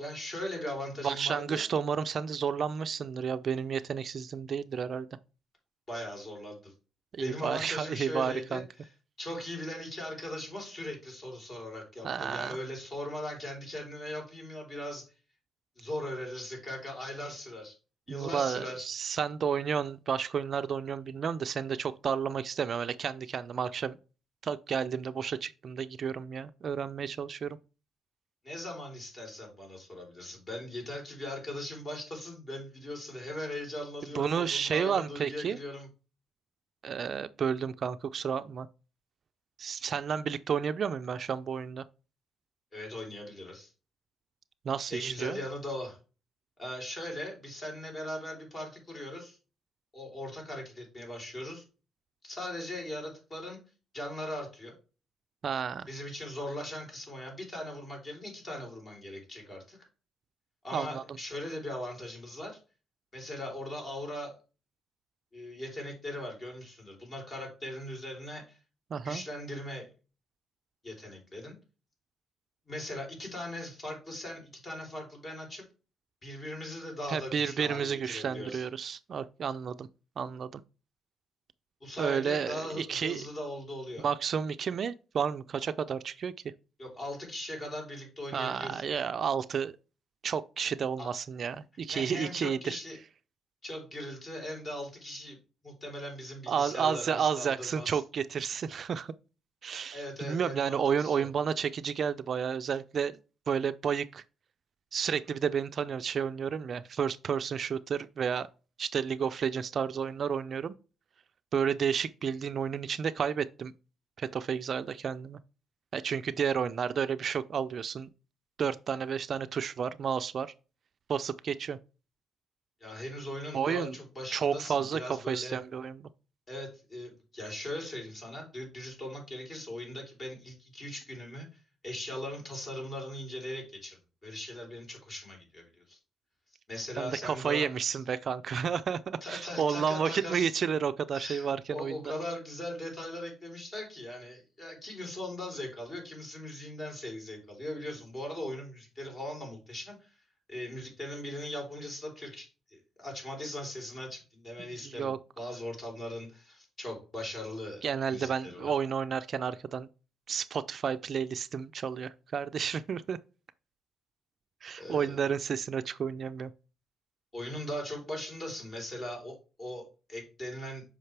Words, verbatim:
Ben şöyle bir avantajım vardı. Başlangıçta umarım sen de zorlanmışsındır ya. Benim yeteneksizliğim değildir herhalde. Bayağı zorlandım. İyi Benim bari, avantajım iyi bari şöyleydi. kanka. Çok iyi bilen iki arkadaşıma sürekli soru sorarak yaptım. Ha. Yani öyle sormadan kendi kendine yapayım ya biraz zor öğrenirsin kanka. Aylar sürer. Yıllar Valla sürer. sen de oynuyorsun, başka oyunlarda oynuyorsun bilmiyorum da seni de çok darlamak istemiyorum. Öyle kendi kendime akşam tak geldiğimde boşa çıktığımda giriyorum ya. Öğrenmeye çalışıyorum. Ne zaman istersen bana sorabilirsin. Ben yeter ki bir arkadaşım başlasın. Ben biliyorsun hemen heyecanlanıyorum. Bunu şey var mı peki? Ee, böldüm kanka kusura bakma. Seninle birlikte oynayabiliyor muyum ben şu an bu oyunda? Evet oynayabiliriz. Nasıl En işliyor? güzel yanı da o. Ee, şöyle biz seninle beraber bir parti kuruyoruz. O ortak hareket etmeye başlıyoruz. Sadece yaratıkların canları artıyor. Ha. Bizim için zorlaşan kısmı o ya. Bir tane vurmak yerine iki tane vurman gerekecek artık. Ama Anladım. şöyle de bir avantajımız var. Mesela orada aura e, yetenekleri var görmüşsündür. Bunlar karakterin üzerine Aha. güçlendirme yeteneklerin. Mesela iki tane farklı sen, iki tane farklı ben açıp birbirimizi de daha da Hep güçlü hale birbirimizi getirebiliyoruz. güçlendiriyoruz. Ak- Anladım. Anladım. Bu sayede Öyle daha hı- iki hızlı da oldu oluyor. maksimum iki mi? Var mı? Kaça kadar çıkıyor ki? Yok altı kişiye kadar birlikte Ha oynayabiliyorsun. ya altı çok kişi de A- olmasın ya. İki Hem, hem iki çok iyidir. kişi çok gürültü hem de altı kişi muhtemelen bizim Az az bilgisayarlar ya- az yaksın kaldırmaz. çok getirsin. Evet evet Bilmiyorum hem yani oyun oyun kaldırırsın. bana çekici geldi bayağı. Özellikle böyle bayık sürekli bir de beni tanıyor şey oynuyorum ya. First person shooter veya işte League of Legends tarzı oyunlar oynuyorum. Böyle değişik bildiğin oyunun içinde kaybettim Path of Exile'da kendimi. Ya çünkü diğer oyunlarda öyle bir şok alıyorsun. Dört tane beş tane tuş var, mouse var. Basıp geçiyor. Ya henüz oyunun Bu bu arada oyun çok çok başındasın. fazla Biraz kafa böyle isteyen bir oyun bu. evet e, ya şöyle söyleyeyim sana dü- dürüst olmak gerekirse oyundaki ben ilk iki üç günümü eşyaların tasarımlarını inceleyerek geçirdim. Böyle şeyler benim çok hoşuma gidiyor biliyorsun. Sen Mesela de sen kafayı bana yemişsin be kanka. ta- ta- Ondan taka vakit mi takas geçirilir o kadar şey varken o, o oyunda? kadar güzel detaylar eklemişler ki yani ya kimisi ondan zevk alıyor, kimisi müziğinden sev- zevk alıyor biliyorsun. Bu arada oyunun müzikleri falan da muhteşem. E, müziklerin birinin yapımcısı da Türk. E, Açmadıysan sesini açıp dinlemeni isterim. Yok. Bazı ortamların çok başarılı Genelde ben müzikleri var. oyun oynarken arkadan Spotify playlistim çalıyor kardeşim. E, Oyunların sesini açık oynayamıyorum. oyunun daha çok başındasın. Mesela o, o eklenilen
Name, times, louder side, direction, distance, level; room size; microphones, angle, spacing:
voice 1, 0.0-1.6 5.9-6.7 7.2-8.6 9.2-15.0 15.8-17.7 18.1-18.9 28.4-35.9 42.7-43.7 44.9-46.0 46.6-49.4 49.9-51.6 52.2-53.6 53.9-54.7 55.9-59.8 60.6-62.6 63.1-64.3 65.3-68.6 69.0-69.9 70.8-71.6 72.7-75.6 76.2-78.6 81.8-84.1 86.8-88.8 91.0-91.1 91.9-93.0 93.6-95.4 95.6-98.0 99.9-101.3 122.8-125.6 126.5-131.5 131.8-136.0 136.7-138.0 139.2-140.5 141.1-150.1 150.5-158.7 164.8-165.2 167.3-170.8, left 1 dB, 35° left, 3.7 m, -40 dB
voice 2, 1.0-5.1 7.1-8.7 12.0-12.6 18.1-24.0 24.4-27.6 34.1-35.6 36.8-38.7 39.6-41.8 44.7-45.4 55.4-55.9 60.7-61.0 68.9-69.2 77.1-79.9 80.2-80.6 82.0-83.3 84.0-86.3 88.3-89.7 90.2-92.8 96.5-99.1 99.6-103.2 103.5-104.2 104.9-108.5 108.8-110.7 111.5-113.7 114.2-115.4 115.9-118.1 118.6-120.5 121.1-121.8 123.5-124.0 124.3-125.0 125.3-126.1 137.0-142.0 154.8-155.2 157.8-159.9 160.3-163.2 164.6-166.5, right 7 dB, 55° right, 0.4 m, -31 dB
6.5 x 5.0 x 3.3 m
cardioid pair, 90°, 0 cm